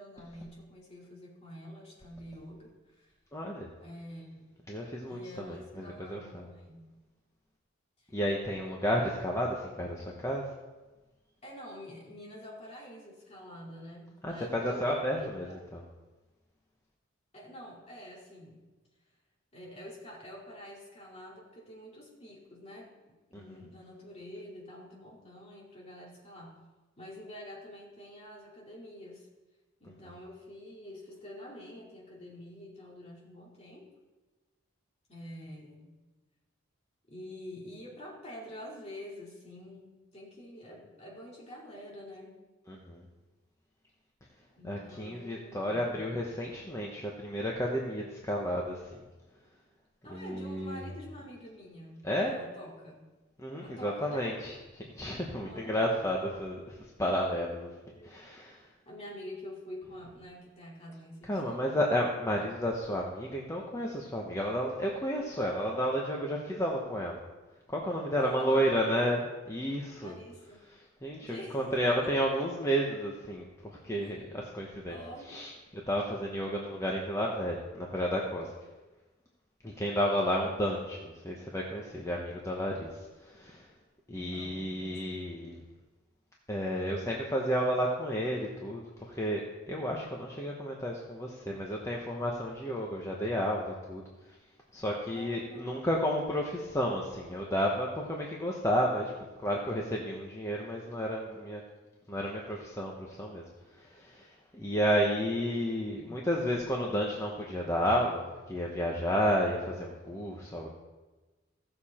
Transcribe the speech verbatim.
Mente, eu comecei a fazer com ela, Ashtanga Yoga. Olha, é, eu já fiz muitos também, mas depois eu falo. Também. E aí tem um lugar de escalada assim perto da sua casa? É, não, Minas é o paraíso de escalada, né? Ah, Na você faz a época céu eu, aberto mesmo então. é, não, é assim, é, é o, esca- é o paraíso de escalada porque tem muitos picos, né? Tem Uhum. muita natureza e tal, muita montanha pra galera escalar. Mas em B H também tem as academias. Uhum. Então eu fiz, fiz treinamento em academia e tal durante um bom tempo. É, e, e ir pra pedra às vezes, assim. Tem que. É, é bom ir de galera, né? Uhum. Aqui em Então. Vitória abriu recentemente a primeira academia de escalada, assim. Ah, é de um E. marido de uma amiga minha, que É? ela toca. Uhum, Ela toca, né? exatamente. Gente, muito Ah, tá. engraçado essas- esses paralelos, assim. A minha amiga que eu fui com a, né, que tem a casa lá em Calma, mas Sergipe. a- é marido da sua amiga? Então eu conheço a sua amiga. Ela dá aula- Eu conheço ela, ela dá aula de yoga, eu já fiz aula com ela. Qual que é o nome dela? Uma loira, Ah, né? Isso. Larissa. Gente, eu Que? encontrei ela tem alguns meses, assim, porque as coincidências. Ó, Eu tava fazendo yoga num lugar em Vila Velha, na Praia da Costa. E quem dá aula lá é o Dante, não sei se você vai conhecer, ele é amigo da Larissa. não, não conheço não. E é, eu sempre fazia aula lá com ele e tudo, porque eu acho que eu não cheguei a comentar isso com você, mas eu tenho formação de yoga, eu já dei aula e tudo. Só que Ah, nunca como profissão, assim. Eu dava porque eu meio que gostava. E, tipo, claro que eu recebia um dinheiro, mas não era minha, não era minha profissão, profissão mesmo. E aí, muitas vezes quando o Dante não podia dar aula, que ia viajar, ia fazer um curso, algo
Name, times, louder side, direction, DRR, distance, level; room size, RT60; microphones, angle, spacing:
voice 1, 0.0-3.1 3.8-4.5 5.1-6.9 11.4-15.6 17.3-18.6 19.5-26.6 27.0-29.3 29.8-33.9 35.1-35.9 37.1-42.4 44.6-46.1 50.0-53.0 53.6-54.3 55.3-56.2 57.9-58.3 58.8-61.9 62.4-62.5 68.1-69.1 70.0-70.6 71.2-72.2 74.0-74.2 74.9-75.3 79.9-80.4 84.1-85.4 95.1-95.9 105.8-106.2, equal, 30° left, -3 dB, 2.8 m, -47 dB
voice 2, 3.3-3.7 4.7-6.5 8.1-10.4 14.2-15.8 23.3-23.4 42.7-43.0 44.6-49.0 50.1-50.9 52.0-52.4 53.4-57.7 58.0-58.6 61.3-67.2 67.7-70.2 71.0-75.0 75.3-78.5 79.6-82.9 83.2-83.7 84.1-85.5 86.5-89.4 89.7-94.0 94.7-99.1 99.4-101.6 102.1-103.4 103.7-110.7, equal, 15° left, -2 dB, 1.0 m, -32 dB
15.5 x 6.8 x 4.3 m, 1.2 s
head